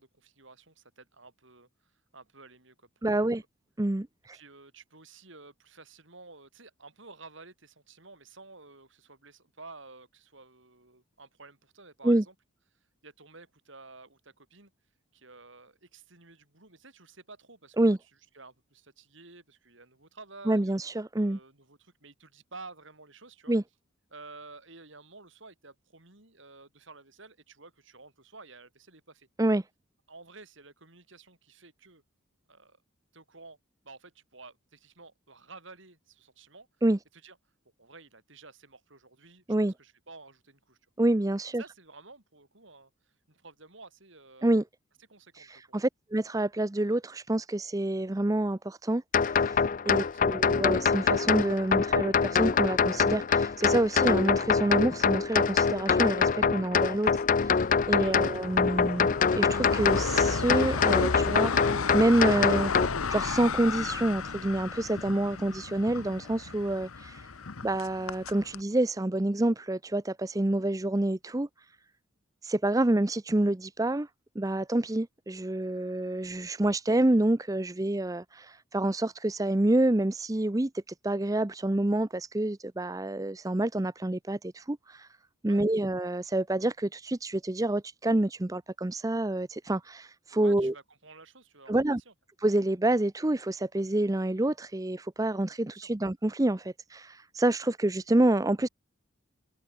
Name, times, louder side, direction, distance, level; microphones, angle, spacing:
voice 1, 0.0-2.9 4.3-12.3 13.0-14.7 15.1-17.8 18.3-20.8 21.2-23.5 24.1-29.3 30.1-32.0 32.5-32.8 33.1-33.6 33.8-36.7 37.1-37.4 37.8-40.8 41.6-44.5 45.1-45.8 49.9-50.6 58.0-58.4 85.5-85.8 90.4-92.1 95.7-95.9, right 3 dB, 65° right, 4.9 m, -51 dB
voice 2, 3.0-3.4 3.8-4.4 12.0-12.2 17.8-18.0 20.5-21.4 23.5-23.6 29.4-29.6 36.8-37.0 39.5-39.7 41.0-41.6 44.4-44.6 45.3-62.7 63.1-67.3 67.6-71.5 72.4-74.1 74.4-85.1 85.4-90.7 91.7-92.0 92.4-98.7, right 1 dB, 15° right, 0.5 m, -27 dB
sound 1, 49.1-62.9, left 6 dB, 40° left, 0.4 m, -25 dB
sound 2, 57.1-68.6, left 4 dB, 85° left, 1.1 m, -34 dB
head